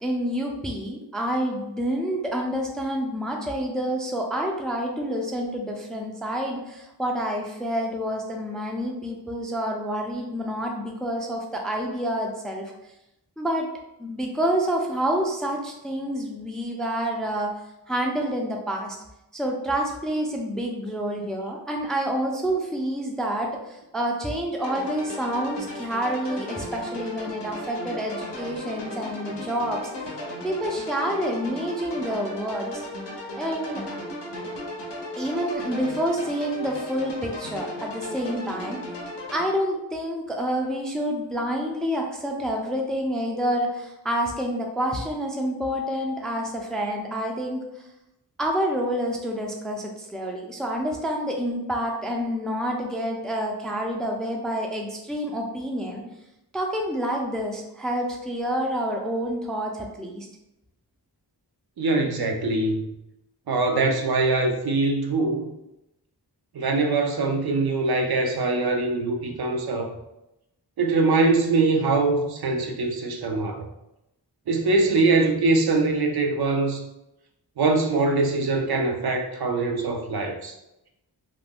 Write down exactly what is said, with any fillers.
In U P, I didn't understand much either, so I tried to listen to different side. What I felt was the many peoples are worried not because of the idea itself, but because of how such things we were uh, handled in the past. So trust plays a big role here, and I also feel that uh, change always sounds scary, especially when it affected educations and the jobs. People share imaging the words, and even before seeing the full picture at the same time, I don't think uh, we should blindly accept everything. Either asking the question is important as a friend. I think our role is to discuss it slowly, so understand the impact and not get uh, carried away by extreme opinion. Talking like this helps clear our own thoughts at least. Yeah, exactly. Uh, that's why I feel too. Whenever something new like S I R in U P comes up, it reminds me how sensitive systems are, especially education related ones. One small decision can affect thousands of lives.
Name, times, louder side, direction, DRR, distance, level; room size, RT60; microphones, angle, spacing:
voice 1, 0.0-12.7 13.4-13.7 14.0-17.5 17.9-19.0 19.3-29.8 30.4-32.8 33.3-33.8 35.2-38.8 39.3-47.6 48.4-56.0 56.5-60.3, equal, ahead, 1 dB, 0.3 m, -28 dB
sound 1, 24.6-39.4, left 1 dB, 85° left, 0.6 m, -36 dB
voice 2, 61.8-62.9 63.5-65.5 66.5-69.9 70.8-73.7 74.5-76.8 77.6-80.5, right 3 dB, 65° right, 3 dB, 0.5 m, -23 dB
2.5 x 2.1 x 3.4 m, 0.88 s
wide cardioid pair, 85°, 41 cm